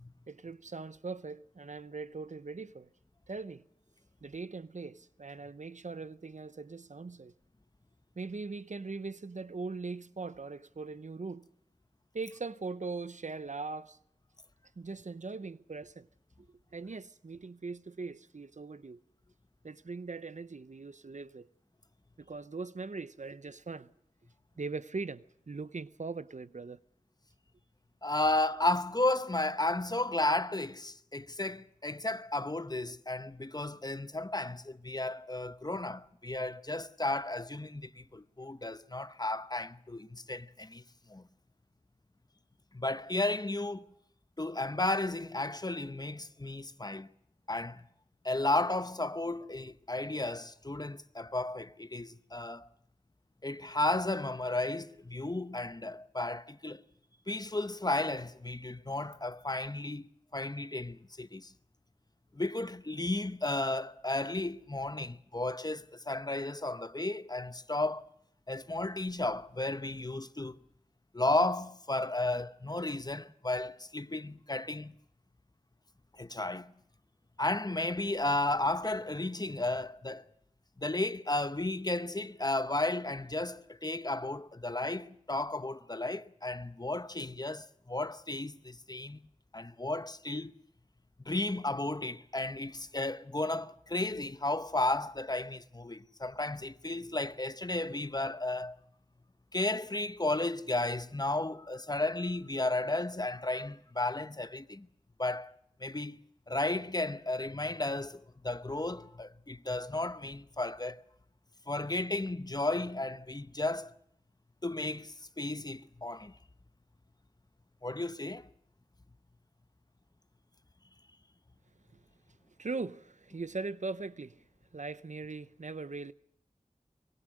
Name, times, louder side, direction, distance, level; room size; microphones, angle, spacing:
voice 1, 0.3-2.9 3.3-3.6 4.2-7.3 8.2-11.5 12.1-14.0 14.8-16.1 16.7-19.0 19.6-21.5 22.2-23.9 24.6-26.8 122.6-124.4 124.7-126.1, right 4 dB, 65° right, 0.8 m, -40 dB
voice 2, 28.0-40.8 41.1-41.2 42.7-43.9 44.4-47.1 47.5-47.8 48.2-52.7 53.4-56.8 57.3-61.5 62.3-68.1 68.5-70.6 71.1-74.9 76.2-76.7 77.4-80.3 80.8-89.3 89.5-90.6 91.3-98.8 99.5-104.9 105.2-105.5 105.8-106.2 106.5-111.0 111.7-113.9 114.6-116.3 117.8-118.5, left 2 dB, 30° left, 0.9 m, -33 dB
23.5 x 22.0 x 6.5 m
wide cardioid pair, 45°, 13 cm